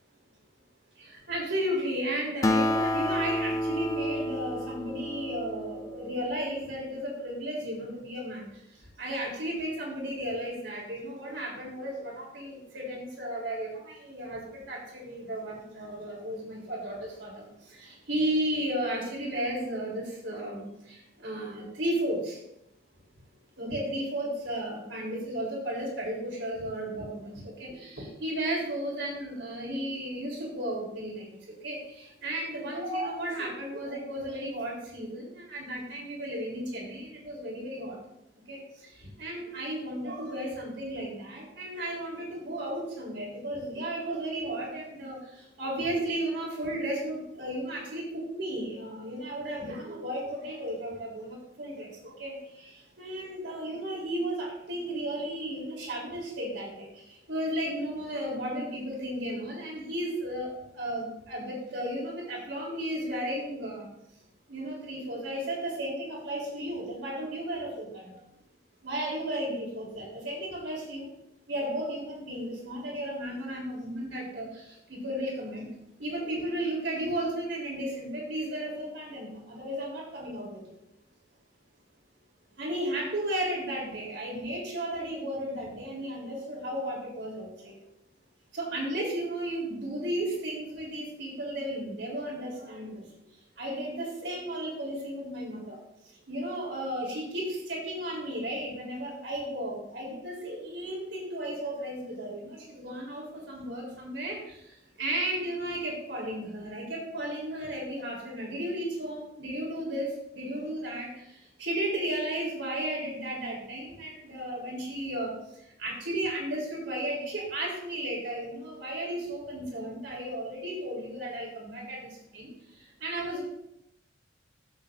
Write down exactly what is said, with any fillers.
Absolutely, and uh, you know, I actually made uh, somebody uh, realize that it is a privilege, you know, to be a man. I actually made somebody realize that, you know, what happened was one of the incidents uh, where, you know, my husband actually, the one uh, the- who's my fa- daughter's father, he uh, actually wears uh, this um, uh, three fourths. Okay, three fourths uh, pant, which is also called as pedal pushers or Bermudas. Okay, he wears those, and uh, he used to go out till nights. Okay, and once, you know, what happened was it was a very hot season, and at that time we were living in Chennai, and it was very very hot. Okay, and I wanted to wear something like that, and I wanted to go out somewhere because yeah, it was very hot, and uh, obviously, you know, a full dress would uh, you know actually cook me. Uh, you know, I would have become a boiled potato if I would have worn a full dress. Okay, and uh, you know, he was acting really, you know, chauvinistic that day. He was like, no, no, uh, what will people think and all, and he's uh, uh, uh, with uh, you know, with aplomb he is wearing uh, you know, three fourths. I said the same thing applies to you, then why don't you wear a full pant? Why are you wearing three fourths then? The same thing applies to you. We are both human beings. It's not that you're a man or I'm a woman that uh, people will comment. Even people will look at you also in an indecent way. Please wear a full pant and come. Otherwise, I'm not coming out with you. And he had to wear it that day. I made sure that he wore it that day and he understood how hot it was outside. So unless, you know, you do these things with these people, they will never understand this. I did the same moral policing with my mother. You know, uh, she keeps checking on me, right? Whenever I go out, I did the same thing twice or thrice with her. You know, she's gone out for some work somewhere, and you know, I kept calling her. I kept calling her every half an hour. Did you reach home? Did you do this? Did you do that? She didn't realize why I did that that time, and uh, when she uh, actually understood why I did, she asked me later, you know, why are you so concerned? I already told you that I'll come back at this time, and I was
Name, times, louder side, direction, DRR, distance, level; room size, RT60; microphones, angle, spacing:
voice 1, 1.0-8.5 9.0-22.4 23.6-38.0 38.5-63.9 64.5-68.2 68.8-71.1 71.5-75.7 76.0-80.6 82.6-87.8 88.5-93.1 93.6-95.8 96.3-104.6 105.0-115.3 115.8-122.5 122.8-123.4, right 1 dB, 70° right, -3 dB, 3.6 m, -34 dB
Acoustic guitar, 2.4-6.1, left 1 dB, 20° left, 0.4 m, -29 dB
12.5 x 7.8 x 2.6 m, 0.83 s
head